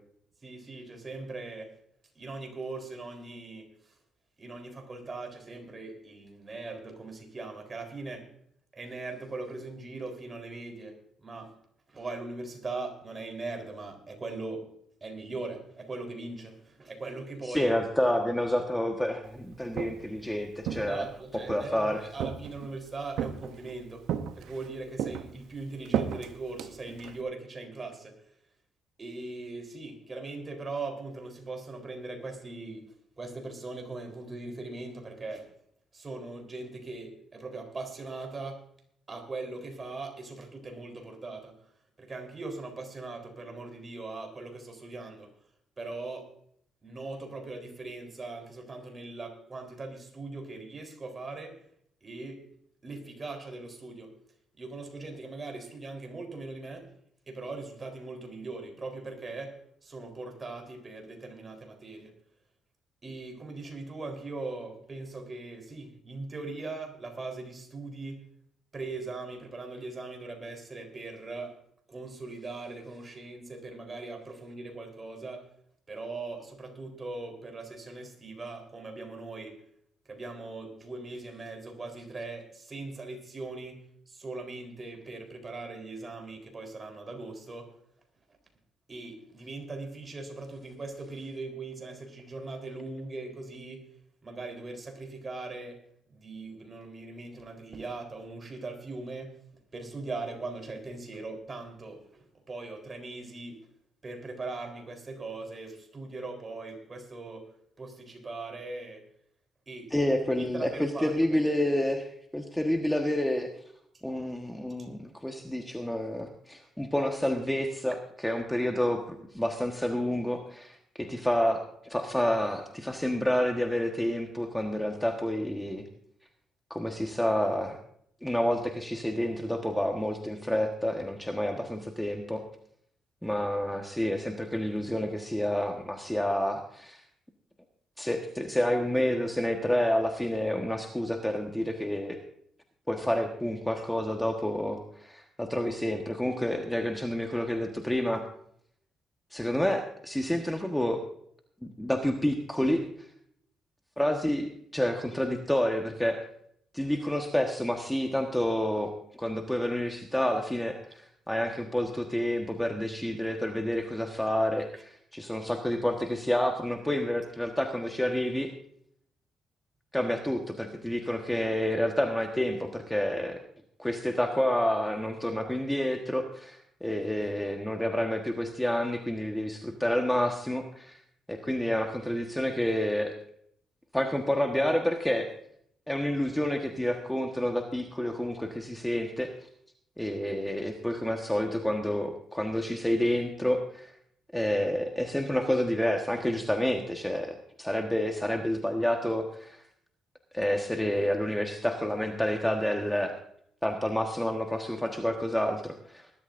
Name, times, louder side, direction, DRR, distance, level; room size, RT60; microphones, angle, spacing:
voice 1, 0.4-1.7 2.2-3.9 4.4-8.3 8.7-11.5 11.9-14.7 15.0-17.8 20.7-24.1 24.4-28.2 29.0-35.5 35.9-38.6 39.1-41.7 42.0-45.4 45.8-46.3 46.8-51.6 52.0-52.4 52.8-54.1 54.6-56.9 57.3-62.1 63.0-68.2 68.7-71.6 71.9-75.5 75.9-79.6 80.1-87.7 88.9-93.9 94.2-95.8 96.1-99.3 99.7-103.6 104.0-107.5 107.8-109.1 109.7-109.9 110.4-111.4 114.8-114.9 164.7-164.8, right 3 dB, 30° right, 4 dB, 3.9 m, -40 dB
voice 2, 17.5-21.0 21.5-22.0 109.9-113.5 114.0-118.0 118.2-125.8 126.7-127.8 128.2-132.4 133.2-137.0 138.0-142.2 142.9-148.2 149.3-151.0 151.6-152.8 154.0-156.2 156.7-164.7 165.1-168.5 169.9-173.4 173.8-181.0 181.3-183.1 183.9-185.3 185.9-189.3 190.0-193.9 194.3-199.6 200.3-203.1 203.6-206.1, left 1 dB, 5° left, 3 dB, 1.3 m, -29 dB
Walk footsteps, 19.5-20.2 20.6-21.6 22.2-22.8 23.2-23.7 24.1-24.7 25.0-27.2, right 9 dB, 80° right, 0.8 m, -34 dB
20.5 x 12.5 x 2.6 m, 0.67 s
cardioid pair, 90°, 0 cm